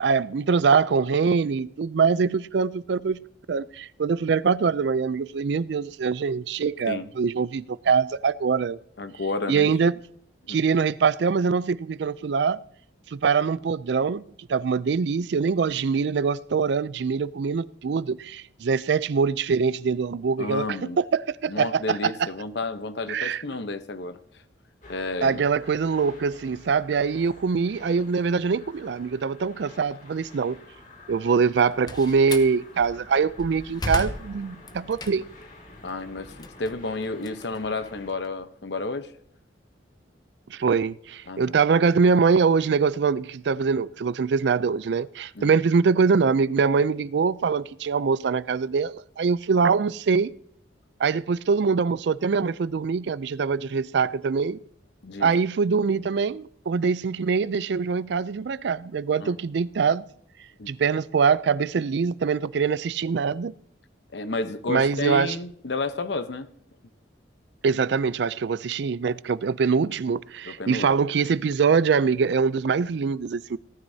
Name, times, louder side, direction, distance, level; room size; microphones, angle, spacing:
voice 1, 0.0-3.2 3.5-8.8 9.5-9.9 10.5-12.6 13.1-14.2 14.5-22.3 23.1-23.4 25.2-30.6 31.1-35.2 40.5-50.3 51.0-54.6 55.2-60.0 60.7-63.5 64.7-65.4 67.6-73.6, right 5 dB, 65° right, 0.4 m, -23 dB
voice 2, 9.0-9.7 10.5-10.6 20.4-21.0 21.5-24.2 24.9-25.4 35.8-39.1 41.3-41.4 45.3-45.6 55.0-55.3 59.2-59.4 60.6-60.7 64.1-66.5 70.5-70.9, left 3 dB, 65° left, 0.9 m, -31 dB
sound 1, 24.8-38.1, left 2 dB, 45° left, 2.5 m, -49 dB
Slam, 31.4-32.5 33.1-35.5 35.9-38.3, left 2 dB, 20° left, 0.7 m, -35 dB
18.0 x 13.0 x 2.8 m
head